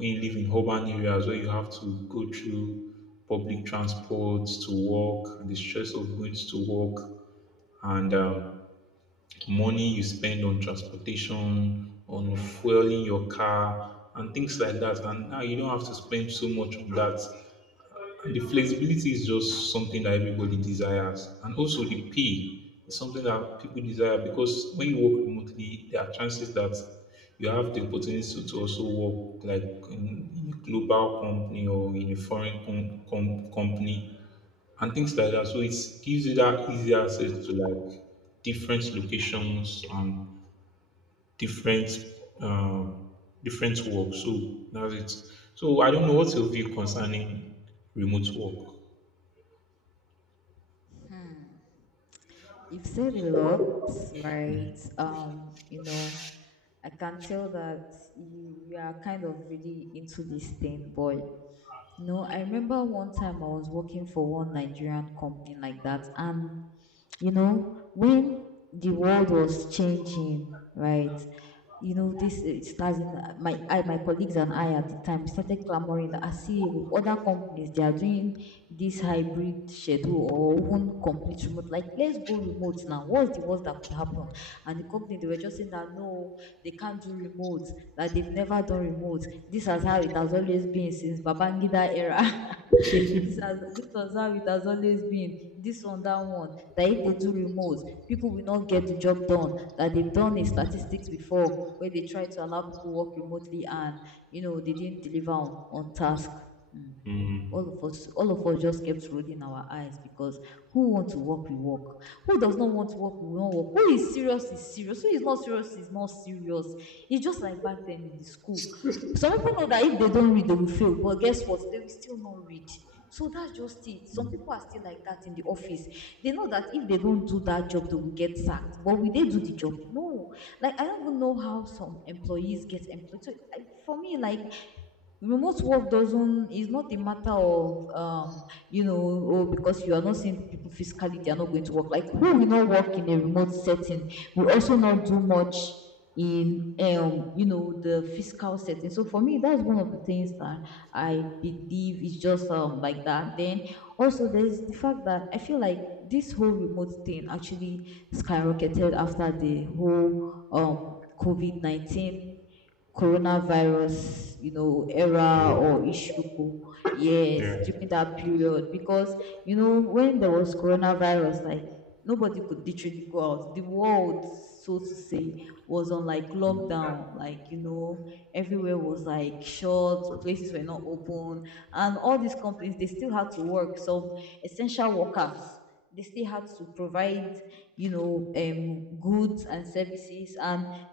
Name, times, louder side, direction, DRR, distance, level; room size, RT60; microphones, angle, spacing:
voice 1, 0.0-2.8 3.3-7.0 7.8-8.4 9.3-11.8 12.1-13.8 14.1-17.4 17.9-22.4 22.9-26.8 27.4-34.0 34.8-37.8 38.4-40.2 41.4-42.0 42.4-42.9 43.4-44.5 44.7-47.4 48.0-48.6 52.4-52.7 53.3-54.6 55.8-56.3 61.7-61.8 65.8-66.0 69.1-69.2 70.1-70.2 71.7-71.8 72.2-72.3 76.1-76.3 76.6-76.7 92.7-93.4 100.4-100.6 107.0-107.5 118.5-119.1 124.1-124.3 165.4-165.5 166.1-166.2 166.8-167.0 167.4-167.7 176.5-176.9 180.1-180.2 180.7-180.9, left 1 dB, 10° left, 7 dB, 3.6 m, -28 dB
voice 2, 51.1-51.5 52.7-53.6 54.1-54.7 55.0-56.2 57.0-57.8 58.2-61.2 62.0-66.5 67.2-67.6 67.9-68.4 68.7-70.5 70.7-71.1 71.8-86.3 86.8-87.6 88.0-89.2 89.5-92.6 92.8-93.0 93.4-96.5 96.8-97.8 98.1-99.5 99.8-101.5 101.8-103.9 104.3-106.3 106.7-106.9 107.5-109.9 110.2-118.6 119.2-122.8 123.1-133.0 133.3-134.7 135.2-140.4 140.8-145.7 146.2-160.8 161.2-162.4 162.9-167.4 167.8-171.6 172.0-174.2 174.7-175.3 175.7-178.0 178.3-185.3 185.9-186.4 186.8-187.3 187.8-190.7, left 4 dB, 30° left, 5 dB, 3.0 m, -28 dB
29.0 x 26.0 x 7.3 m, 1.1 s
figure-of-eight pair, 90°, 0 cm